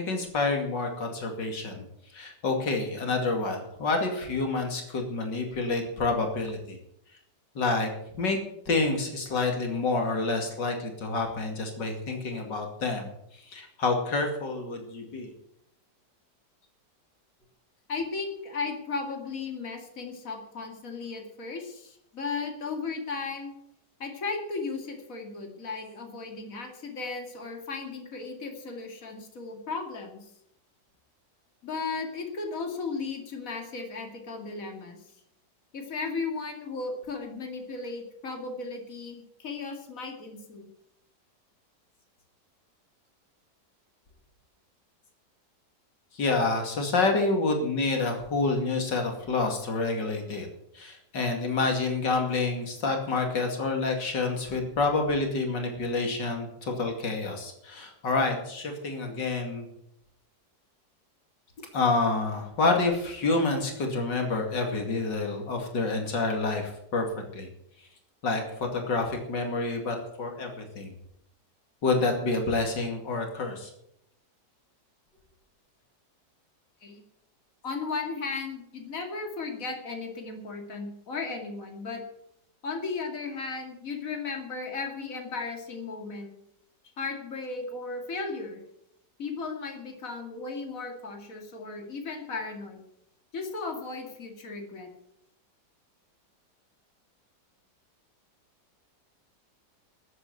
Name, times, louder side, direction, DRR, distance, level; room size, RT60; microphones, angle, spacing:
voice 1, 0.0-1.8 2.1-6.8 7.5-7.9 8.2-8.4 8.7-15.3 46.1-50.5 50.7-59.7 61.7-67.1 67.3-67.5 68.2-70.9 71.8-73.7, left 3 dB, 85° left, 3 dB, 3.1 m, -28 dB
voice 2, 17.9-23.5 24.0-30.3 31.6-35.0 35.7-40.7 76.8-77.0 77.6-82.0 82.6-86.3 87.0-88.6 89.2-92.8 93.3-94.9, left 4 dB, 50° left, 3 dB, 2.8 m, -35 dB
13.5 x 8.2 x 9.4 m, 0.76 s
omnidirectional pair, 1.9 m